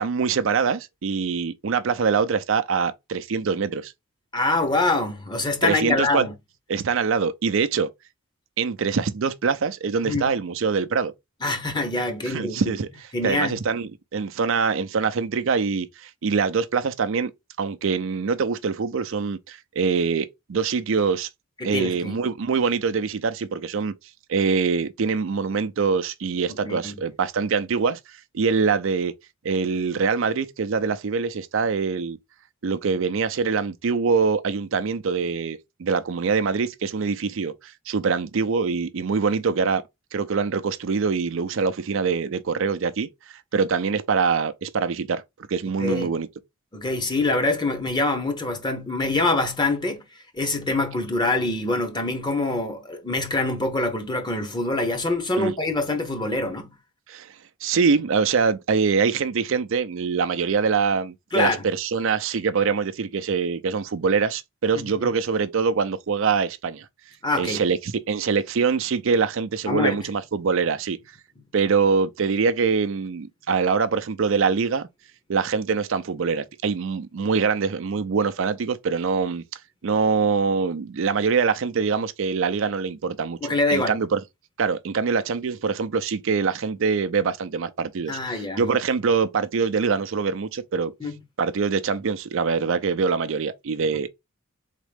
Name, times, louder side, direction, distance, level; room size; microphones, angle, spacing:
voice 1, 0.0-3.9 5.6-6.3 6.7-7.9 8.6-11.1 12.2-12.9 13.2-17.3 17.6-21.3 21.6-23.9 24.3-29.1 29.4-32.2 32.6-39.8 40.1-45.2 45.5-46.3 55.4-55.5 57.1-57.3 57.6-66.9 67.3-71.0 71.5-74.9 75.3-79.4 79.8-83.4 83.7-84.2 84.6-90.9 91.4-94.1, right 5 dB, 65° right, 0.5 m, -24 dB
voice 2, 4.3-6.3 10.0-10.3 11.4-12.7 13.1-13.6 21.6-22.1 26.6-27.0 45.8-46.1 46.7-50.0 50.3-56.7 61.3-61.6 64.9-65.1 67.2-67.6 69.7-70.0 83.4-83.9 88.1-88.6 91.0-91.1, left 2 dB, 20° left, 1.0 m, -25 dB
4.1 x 3.6 x 3.4 m
head